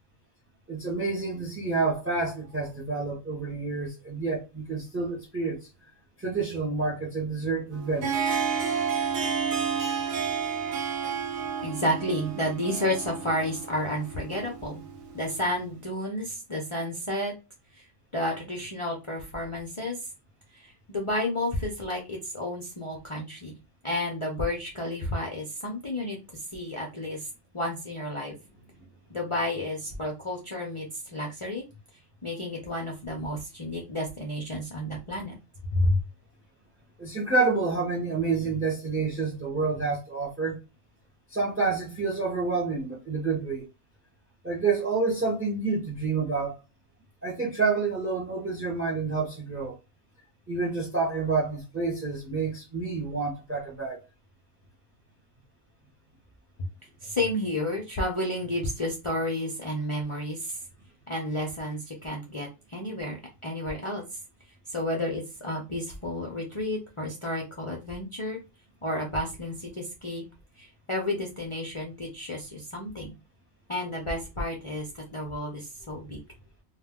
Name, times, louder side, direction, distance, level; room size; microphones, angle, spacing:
voice 1, 0.7-5.7 6.2-8.4 37.0-40.6 41.3-43.6 44.4-46.6 47.2-49.7 50.5-54.0, right 4 dB, 15° right, 0.5 m, -28 dB
Harp, 7.7-15.5, right 6 dB, 90° right, 1.2 m, -31 dB
voice 2, 11.6-14.8 15.1-17.3 17.7-17.8 18.1-20.0 20.5-23.6 23.8-27.3 27.5-28.4 29.1-31.6 32.2-35.3 35.7-36.0 57.0-60.6 61.1-64.0 64.7-68.4 68.8-70.2 70.6-73.2 73.7-76.2, left 1 dB, 45° left, 0.4 m, -31 dB
2.3 x 2.2 x 3.5 m
omnidirectional pair, 1.4 m